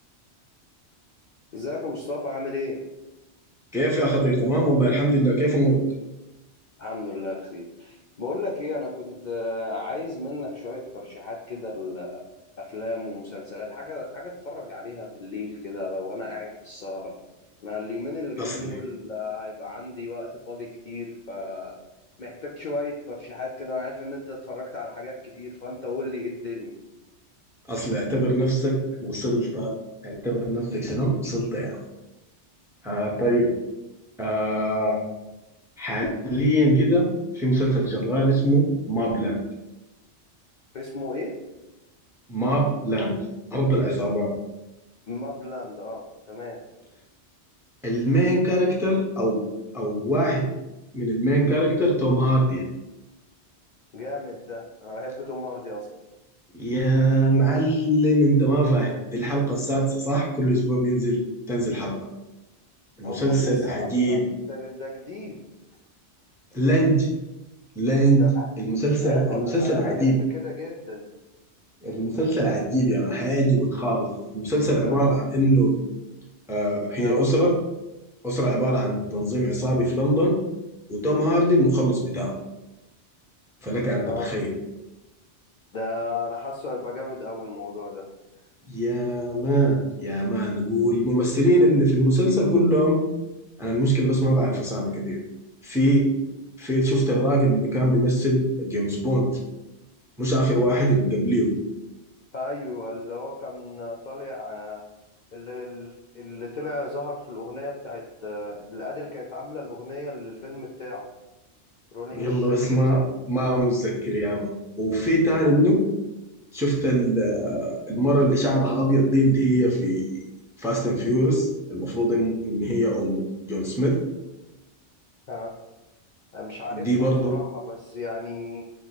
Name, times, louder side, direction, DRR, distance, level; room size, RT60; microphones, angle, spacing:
voice 1, 1.5-2.8 6.8-12.2 12.6-17.1 17.6-21.8 22.2-26.7 40.7-41.3 45.1-46.6 53.9-55.9 63.0-65.4 68.2-68.5 69.0-71.1 74.8-75.0 77.0-77.3 84.0-84.3 85.7-88.0 102.3-104.8 105.3-111.1 111.9-113.1 125.3-125.5 126.3-128.6, left 2 dB, 55° left, -3 dB, 0.5 m, -34 dB
voice 2, 3.7-5.8 18.4-18.7 27.7-29.7 30.0-31.8 32.8-33.5 34.2-35.0 35.8-37.1 37.3-39.4 42.3-43.1 43.5-44.3 47.8-49.4 49.7-50.5 50.9-52.6 56.5-61.2 61.5-62.0 63.0-64.2 66.5-67.1 67.7-68.3 68.6-70.2 71.8-75.7 76.5-77.6 78.2-80.4 80.9-82.3 83.6-84.5 88.6-93.0 93.6-95.2 95.6-96.1 96.6-99.3 100.2-101.5 112.1-113.0 113.3-114.5 114.8-115.8 116.5-120.2 120.6-123.2 123.5-124.0 126.7-127.3, right 1 dB, 5° right, -1 dB, 0.6 m, -22 dB
4.5 x 2.3 x 4.0 m, 0.99 s
omnidirectional pair, 1.2 m